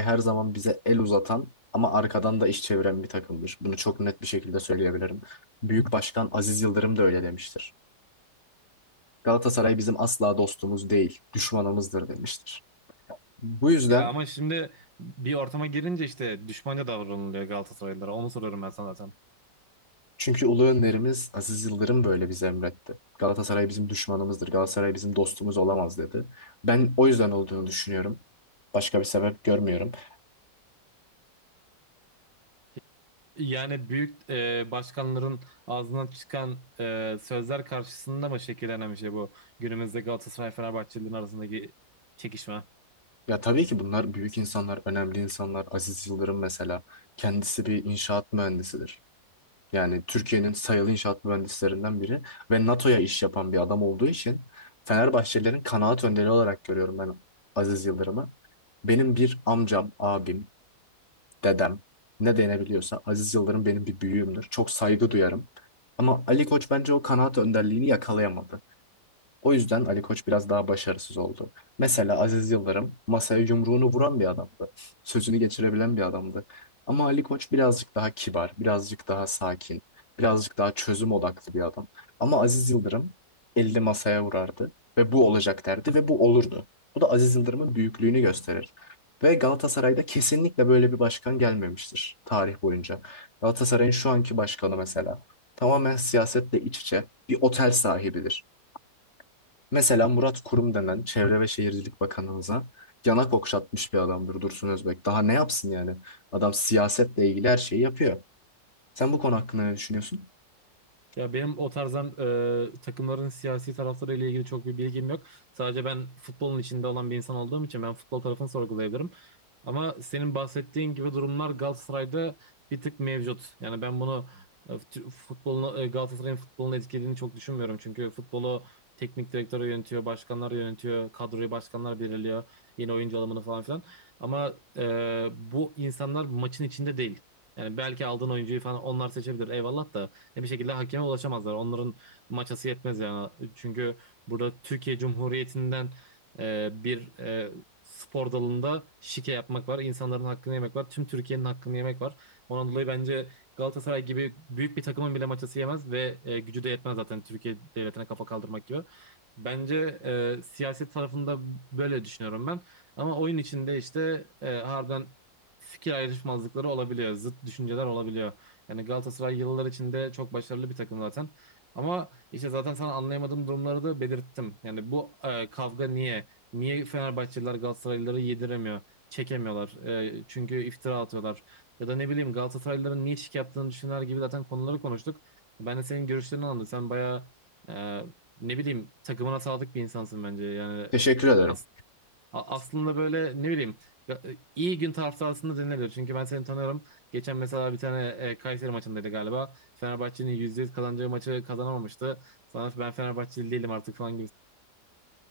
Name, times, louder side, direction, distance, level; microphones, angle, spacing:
voice 1, 0.0-7.7 9.2-12.6 13.4-14.1 20.2-28.2 28.7-30.1 43.3-49.0 49.7-57.2 57.6-58.3 58.8-60.5 61.4-61.8 62.2-65.5 66.0-68.6 69.4-71.5 71.8-79.8 80.2-81.9 82.2-83.1 83.6-84.7 85.0-86.6 86.9-88.7 89.2-95.2 95.6-98.4 99.7-102.7 103.0-108.2 109.0-110.3 190.9-191.6, left 1 dB, 35° left, 6.3 m, -25 dB
voice 2, 13.9-19.1 33.4-41.7 42.2-42.6 111.2-119.3 119.6-132.5 132.8-137.2 137.6-147.6 147.9-165.1 165.6-176.3 176.5-178.8 179.1-185.2 185.6-187.3 187.7-188.1 188.4-190.9 192.3-193.8 194.1-204.3, right 3 dB, 85° right, 6.3 m, -32 dB
omnidirectional pair, 1.9 m